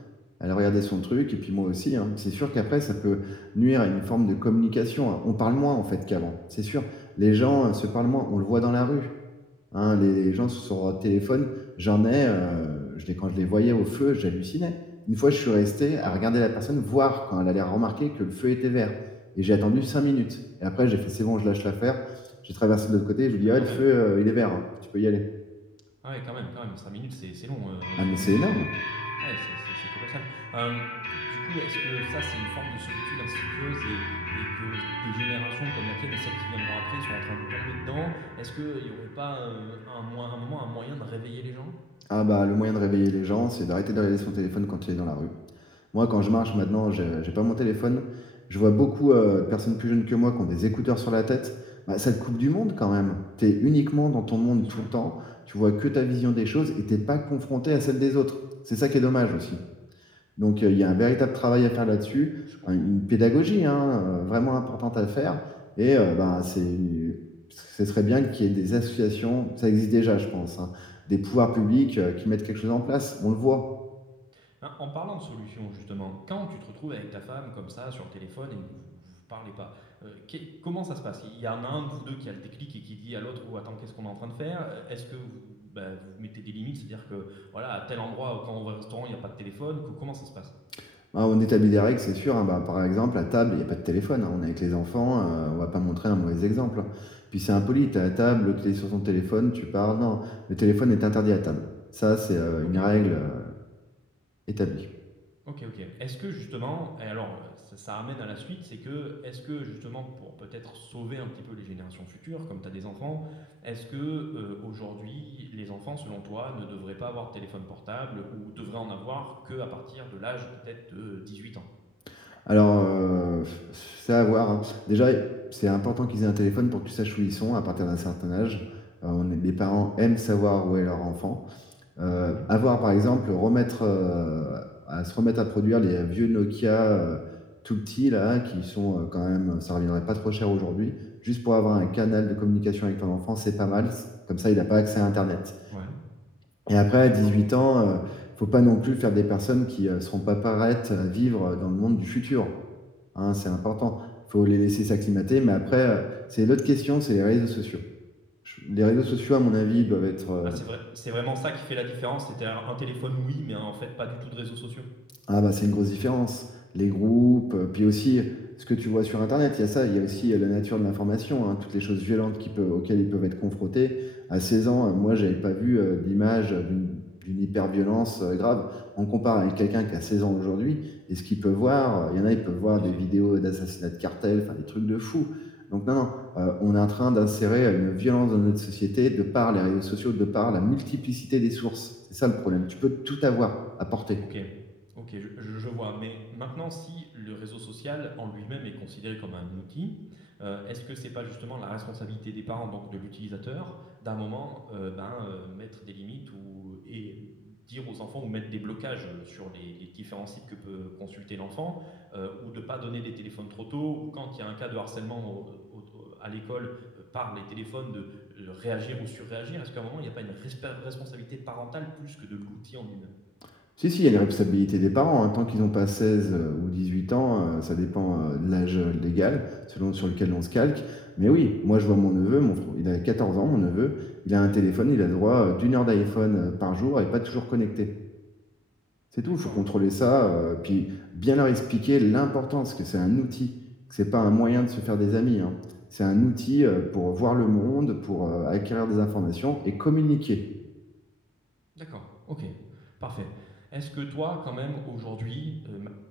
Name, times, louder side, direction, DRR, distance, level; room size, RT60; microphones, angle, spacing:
voice 1, 0.4-9.1 9.7-11.5 11.8-14.7 15.1-18.9 19.4-22.0 22.4-24.6 24.9-25.2 28.0-28.7 42.1-45.4 45.9-51.5 51.9-58.3 58.7-59.6 60.4-65.4 65.8-67.2 67.5-73.6 91.1-101.7 101.9-103.5 104.6-104.9 122.1-131.6 132.0-137.2 137.6-140.9 141.2-144.0 144.3-145.4 146.7-152.5 153.2-154.0 154.3-157.8 158.5-160.6 165.3-166.4 166.7-168.4 168.7-180.8 181.1-185.3 185.7-186.1 186.3-194.2 223.8-237.9 239.1-243.6 243.9-245.5 245.9-250.4, left 1 dB, 20° left, 5 dB, 0.5 m, -24 dB
voice 2, 26.0-28.7 29.2-41.7 51.1-51.4 54.6-54.9 62.5-62.9 74.3-90.5 102.7-102.9 105.4-121.6 132.1-132.5 145.7-146.0 147.0-147.3 160.4-164.8 169.9-170.3 182.7-183.0 194.3-194.5 194.9-223.1 234.3-234.6 239.2-239.6 251.8-255.9, right 1 dB, 20° right, 5 dB, 1.3 m, -37 dB
Guitar Solo Sad loop, 27.8-41.4, equal, 80° left, 4.4 m, -34 dB
10.0 x 5.7 x 8.3 m, 1.2 s
head